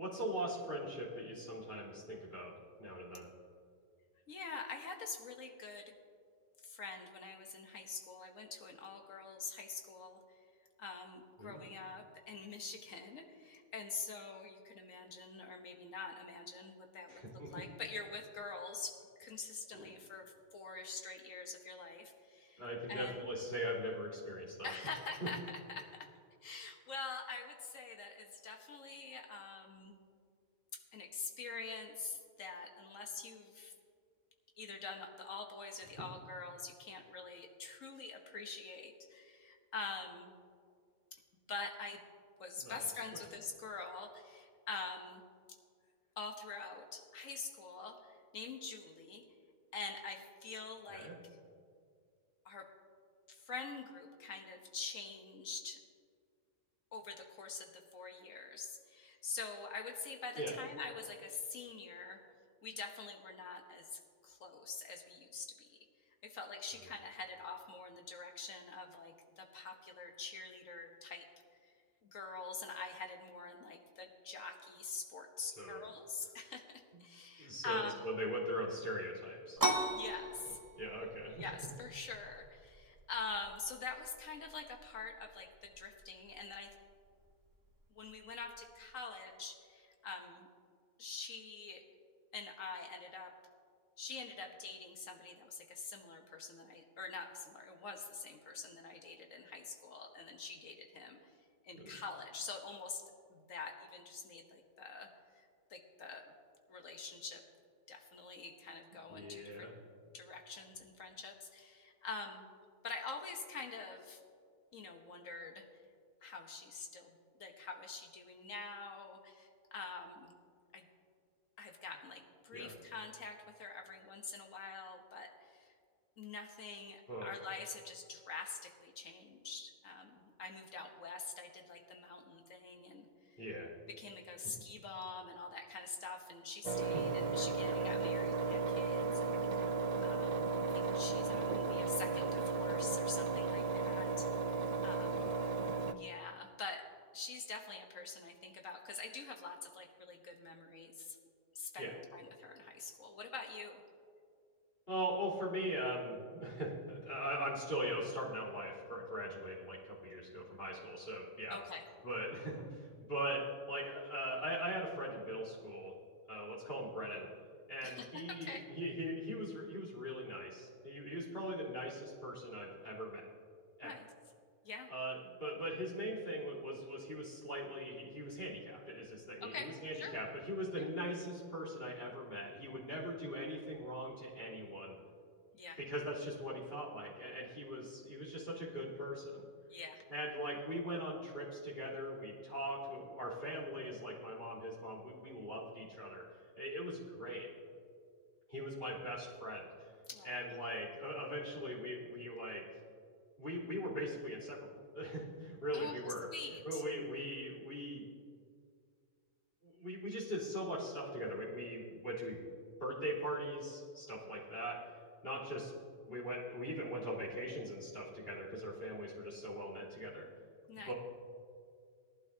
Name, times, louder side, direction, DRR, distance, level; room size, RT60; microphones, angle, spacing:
voice 1, 0.0-2.5 2.8-3.3 11.4-11.6 17.1-17.5 19.7-19.9 22.6-24.7 42.6-42.8 50.9-51.1 60.4-60.6 75.6-75.8 77.4-79.9 80.8-81.4 109.1-109.7 122.5-122.7 127.1-127.3 133.4-133.7 141.2-141.4 145.1-145.5 151.8-151.9 154.9-161.6 162.0-165.9 166.3-167.3 167.7-173.3 173.8-173.9 174.9-185.0 185.8-189.4 190.1-196.2 196.6-197.5 198.5-199.6 200.2-202.6 203.4-206.3 206.6-208.0 209.6-212.4 212.8-214.9 215.2-215.7 216.1-220.3 220.9-221.0, equal, 50° left, -5 dB, 3.9 m, -41 dB
voice 2, 4.3-5.9 6.6-10.4 10.8-23.2 24.6-26.1 26.4-30.0 30.7-33.7 34.6-40.3 41.1-41.2 41.5-42.0 42.4-45.2 45.5-45.6 46.2-49.2 49.7-51.4 52.4-52.7 53.3-55.8 56.9-62.2 62.6-65.8 66.2-71.3 71.6-71.7 72.0-78.0 79.9-80.6 81.4-86.7 87.9-90.5 91.0-91.8 92.3-93.3 94.0-101.3 101.6-103.0 103.3-106.3 106.7-107.4 107.9-109.7 110.1-112.5 112.8-114.2 114.7-115.6 116.2-120.3 120.7-120.9 121.6-125.7 126.2-133.4 133.9-139.7 140.0-140.4 140.7-145.2 146.0-146.9 147.1-151.2 151.5-153.8 161.5-161.9 167.8-168.7 173.8-174.1 174.6-174.9 179.4-180.2 180.8-180.9 185.5-185.8 189.7-190.0 200.1-200.3 205.7-206.8 220.7-220.9, left 4 dB, 80° left, 4 dB, 1.4 m, -46 dB
sound 1, 79.6-89.0, right 1 dB, 20° right, 0.8 m, -42 dB
Engine, 136.6-145.9, right 4 dB, 55° right, 0.4 m, -35 dB
20.0 x 11.5 x 2.7 m, 2.1 s
omnidirectional pair, 1.3 m